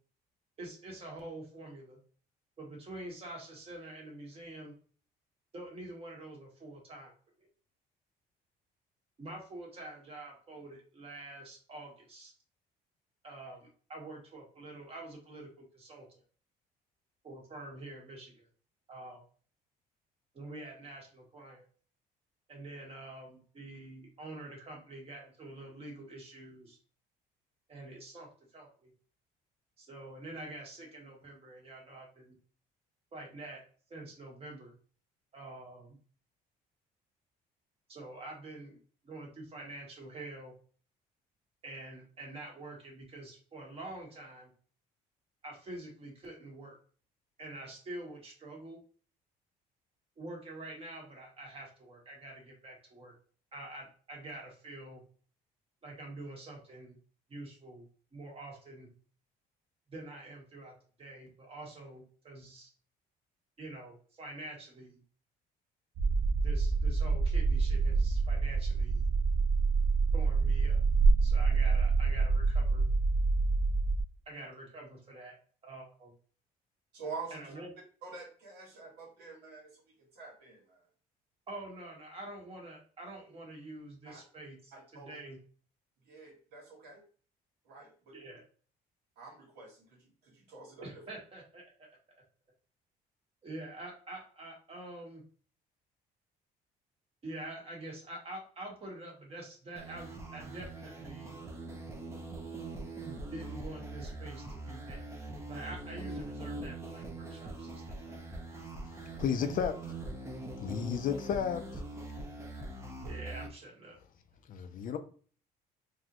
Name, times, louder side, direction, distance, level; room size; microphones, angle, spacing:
voice 1, 0.6-2.0 2.6-4.7 5.5-7.1 7.4-7.5 9.2-12.3 13.2-15.5 15.7-16.1 17.2-18.5 18.9-19.2 20.3-21.6 22.5-26.8 27.7-28.9 29.8-32.3 33.1-33.6 33.9-34.7 35.3-36.0 37.9-38.8 39.0-40.5 41.6-44.5 45.4-46.7 47.4-48.8 50.2-53.1 53.5-55.0 55.8-57.0 57.3-58.9 59.9-62.7 63.6-65.0 66.4-69.0 70.1-70.8 71.2-72.9 74.2-75.3 75.6-76.1 77.3-77.7 81.5-85.4 88.1-88.4 90.8-91.9 93.4-95.2 97.2-101.4 103.0-105.1 105.5-108.4 113.0-113.9, right 2 dB, 35° right, 1.5 m, -46 dB
sound 1, 66.0-74.0, right 4 dB, 55° right, 0.7 m, -27 dB
voice 2, 76.9-77.5 78.0-79.8 80.1-80.8 84.0-84.2 84.7-85.1 86.1-87.0 87.6-88.2 89.2-91.0, right 4 dB, 75° right, 1.8 m, -47 dB
sound 2, 99.8-113.5, right 2 dB, 15° right, 0.7 m, -42 dB
voice 3, 109.2-109.7 110.6-111.6 114.5-115.0, left 7 dB, 55° left, 0.5 m, -32 dB
4.0 x 2.6 x 2.9 m
cardioid pair, 110°, 17 cm